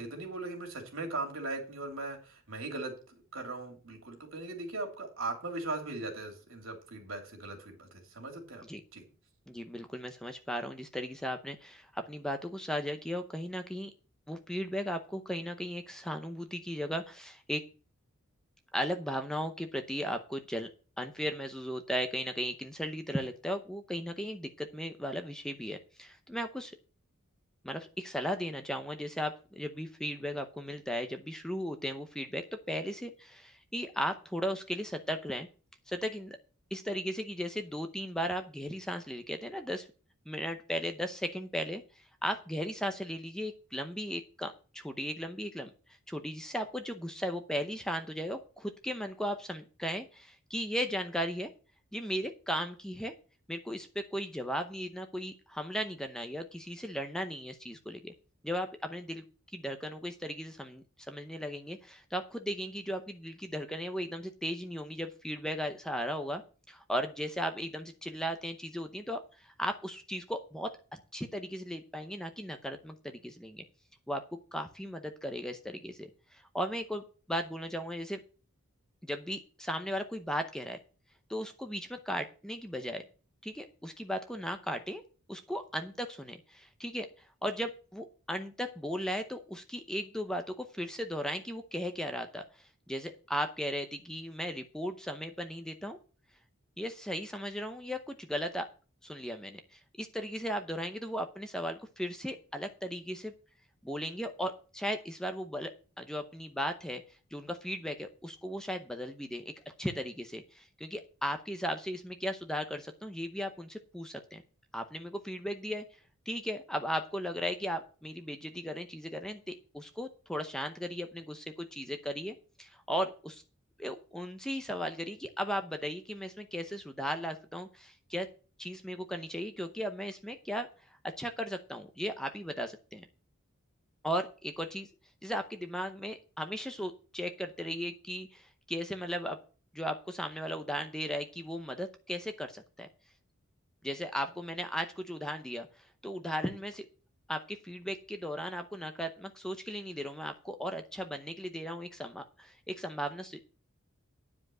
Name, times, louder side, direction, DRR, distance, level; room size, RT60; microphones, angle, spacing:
voice 1, 0.0-8.6 8.9-9.0, right 2 dB, 70° right, 1 dB, 2.9 m, -39 dB
voice 2, 9.5-13.9 14.3-17.6 18.7-20.7 21.0-26.7 27.6-35.5 35.9-36.4 36.7-39.9 40.3-45.7 46.1-51.5 51.9-53.1 53.5-58.1 58.4-59.2 59.5-66.4 66.7-73.6 74.1-74.2 74.5-77.0 77.3-78.2 79.1-80.8 81.3-83.0 83.4-85.0 85.3-87.1 87.4-96.0 96.8-98.7 99.0-103.3 103.8-105.7 106.0-107.0 107.3-109.5 109.8-114.4 114.7-115.8 116.3-123.4 123.8-128.3 128.6-130.7 131.2-133.1 134.0-134.9 135.2-139.4 139.7-142.9 143.8-146.8 147.3-153.4, equal, 5° left, 7 dB, 0.7 m, -36 dB
9.8 x 5.2 x 7.8 m, 0.38 s
head